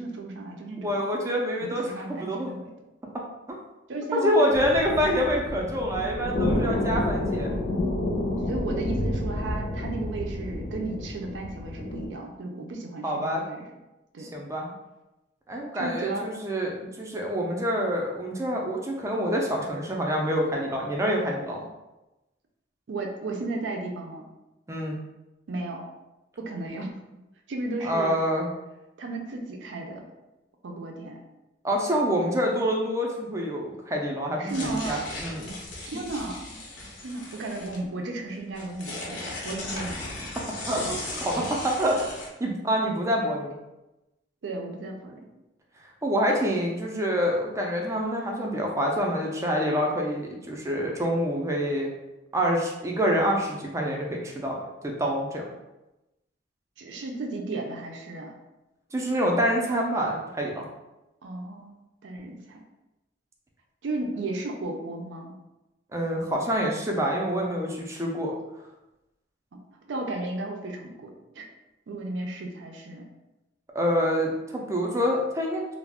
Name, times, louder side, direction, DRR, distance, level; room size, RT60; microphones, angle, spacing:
voice 1, 0.0-1.0 1.6-2.7 3.9-4.4 8.5-13.7 14.1-14.4 15.7-16.3 17.0-17.2 22.9-24.3 25.5-25.9 26.4-26.9 27.5-28.1 29.0-30.0 30.6-31.2 34.4-35.0 35.8-36.4 37.0-40.0 41.0-41.1 44.4-45.2 56.8-58.3 61.2-61.8 62.0-62.6 63.8-65.3 69.9-71.5 71.9-73.1, right 2 dB, 80° right, 2 dB, 0.4 m, -34 dB
voice 2, 0.8-1.8 2.1-2.5 3.5-3.6 4.1-7.6 13.0-13.4 14.2-14.7 15.5-21.7 24.7-25.0 27.8-28.5 31.6-35.5 40.7-42.1 42.4-43.5 46.0-51.9 52.3-54.6 54.8-55.5 58.9-60.7 65.9-68.3 73.7-75.7, equal, 15° right, 0 dB, 0.4 m, -26 dB
sound 1, 4.5-12.1, left 1 dB, 55° left, 0.4 m, -29 dB
sound 2, 34.5-37.8 38.3-42.3, left 2 dB, 90° left, 0.7 m, -37 dB
2.3 x 2.0 x 3.4 m, 0.99 s
head